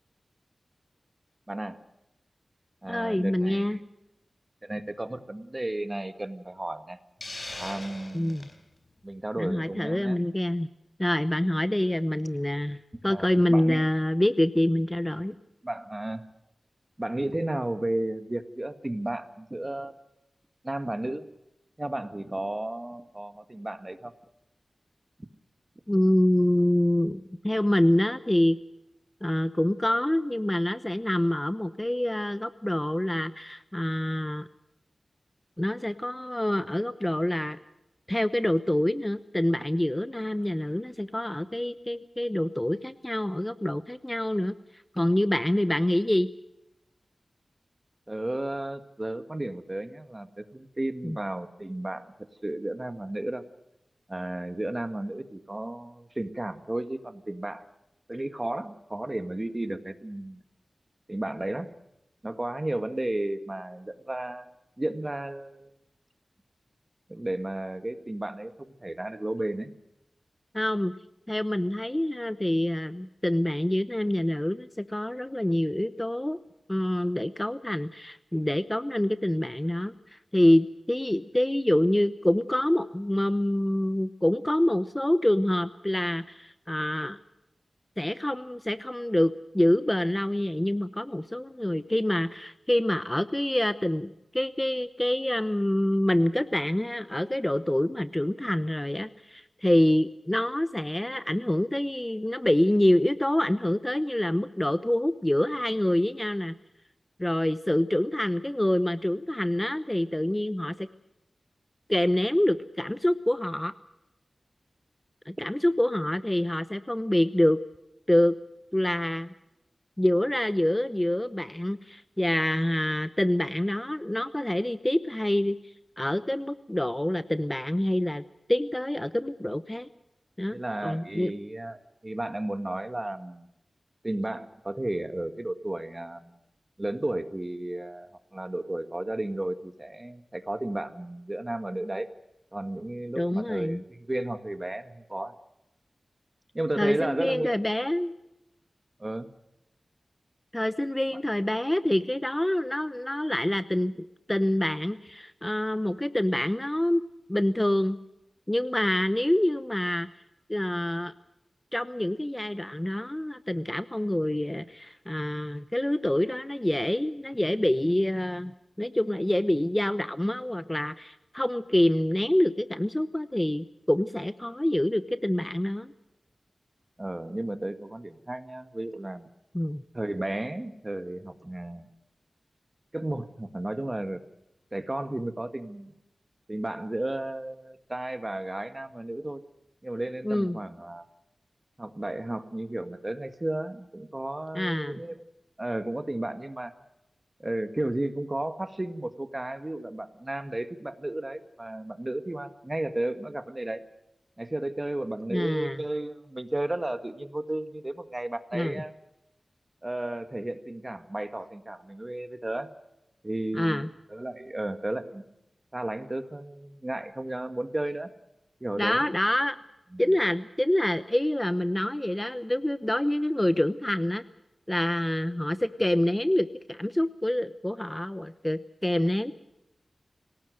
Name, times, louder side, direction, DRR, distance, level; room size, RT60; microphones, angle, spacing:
voice 1, 1.5-1.8 2.8-3.8 4.6-7.0 7.6-8.4 9.0-10.2 13.1-13.8 15.6-16.2 17.0-19.9 20.6-21.3 21.8-24.1 48.1-52.1 52.4-53.4 54.1-57.6 58.1-60.4 61.1-61.7 62.2-64.5 64.8-65.7 67.1-69.7 130.5-133.5 134.0-136.3 136.8-142.1 142.5-145.3 146.5-147.6 149.0-149.3 151.1-151.2 177.0-179.3 179.9-181.9 182.9-184.2 184.7-185.9 186.5-189.4 189.8-191.1 191.8-195.2 195.6-196.7 197.4-203.8 204.4-209.0 209.8-212.7 213.2-215.2 215.7-218.1 218.6-219.0 219.9-220.0, right 1 dB, 25° right, 9 dB, 1.8 m, -33 dB
voice 2, 2.9-3.8 8.1-8.5 9.4-10.7 11.0-15.3 25.9-28.6 29.2-34.5 35.6-37.6 38.1-44.5 44.9-46.3 51.0-51.2 70.5-70.9 71.3-76.4 76.7-87.2 88.0-106.5 107.2-110.9 111.9-113.7 115.3-117.6 118.1-118.3 118.7-119.3 120.0-125.6 126.0-128.2 128.5-129.9 130.4-131.3 143.2-143.8 146.8-148.1 150.5-157.0 157.3-158.0 158.5-160.1 160.5-161.1 161.7-168.5 168.8-175.9 179.5-179.8 190.2-190.6 194.5-195.0 205.3-205.8 208.5-208.8 213.5-213.9 218.8-219.6 220.0-224.2 224.7-229.3, left 1 dB, 15° left, 12 dB, 0.9 m, -26 dB
Hiss, 7.2-8.6, left 2 dB, 45° left, 4.8 m, -39 dB
26.5 x 18.0 x 6.5 m, 0.87 s
wide cardioid pair, 70°, 0 cm